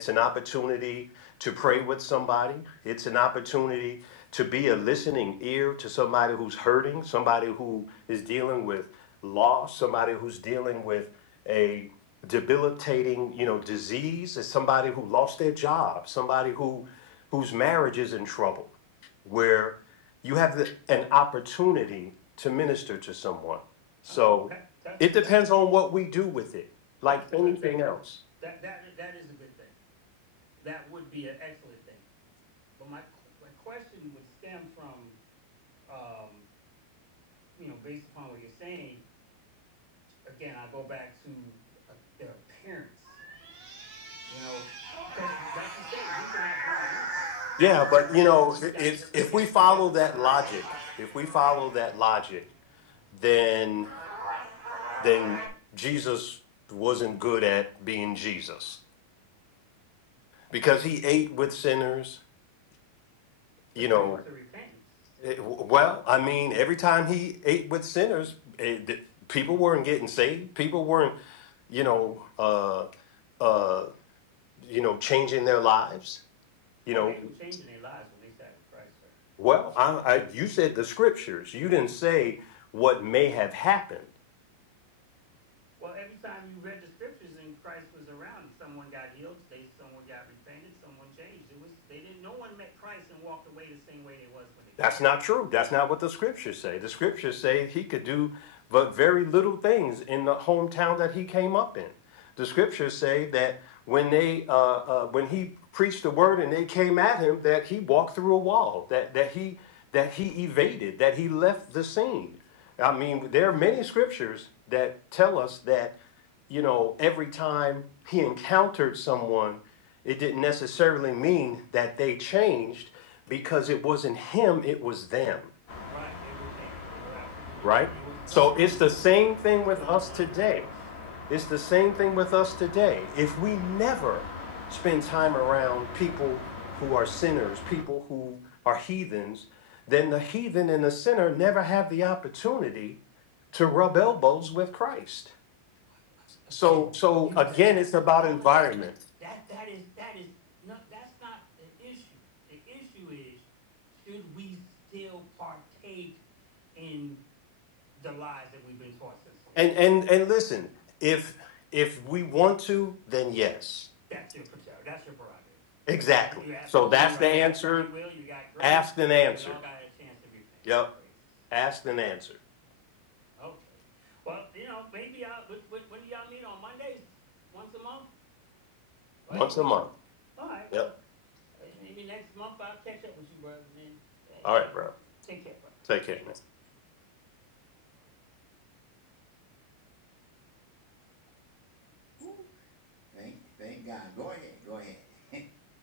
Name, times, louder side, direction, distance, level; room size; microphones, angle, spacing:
voice 1, 0.0-8.9 9.2-11.1 11.5-11.9 12.2-17.0 17.3-18.7 19.3-19.7 20.2-22.1 22.4-23.6 24.1-24.5 25.0-26.6 27.0-28.2 47.6-50.6 51.0-52.4 53.1-54.0 55.0-55.4 55.7-56.4 56.7-58.8 60.5-62.2 63.8-64.2 65.2-69.0 69.3-72.9 73.4-73.9 74.6-76.2 76.9-77.1 79.4-82.4 82.7-84.1 94.8-101.9 102.4-109.6 109.9-112.4 112.8-115.9 116.5-119.6 120.1-125.5 127.6-127.9 128.3-130.7 131.3-134.3 134.7-136.5 136.8-138.4 138.7-139.4 139.9-143.0 143.5-145.2 146.5-148.9 159.6-160.7 161.0-163.9 165.9-166.5 166.7-167.9 168.6-169.5 170.6-170.9 171.5-172.4 179.3-179.9 180.7-180.9 184.4-184.9 185.9-186.3, left 13 dB, 80° left, 3.2 m, -25 dB
voice 2, 24.0-25.3 27.1-27.8 28.4-29.7 30.6-32.0 32.8-35.1 35.8-36.4 37.5-39.0 40.2-41.6 41.9-43.2 44.3-44.7 45.1-47.3 48.3-50.8 63.8-65.0 76.9-79.2 85.8-94.9 125.9-129.0 129.7-130.9 145.9-147.8 148.1-148.9 149.2-150.3 150.6-152.2 152.5-153.4 153.9-156.1 156.7-157.2 157.9-159.6 164.1-165.6 166.2-168.8 169.3-171.1 173.3-177.0 177.5-178.0 179.3-179.7 180.4-180.9 181.5-184.0 184.2-184.7 185.2-185.7 186.2-186.3, right 1 dB, 15° right, 2.5 m, -45 dB
sound 1, 43.1-48.6 49.5-49.8 50.1-51.9 53.3-53.4 53.7-55.5, right 2 dB, 55° right, 4.0 m, -37 dB
City streets from far away, 125.7-137.8, left 3 dB, 65° left, 1.4 m, -40 dB
voice 3, 192.2-192.7 193.1-195.6, right 2 dB, 75° right, 1.3 m, -45 dB
7.4 x 4.8 x 4.8 m
omnidirectional pair, 5.7 m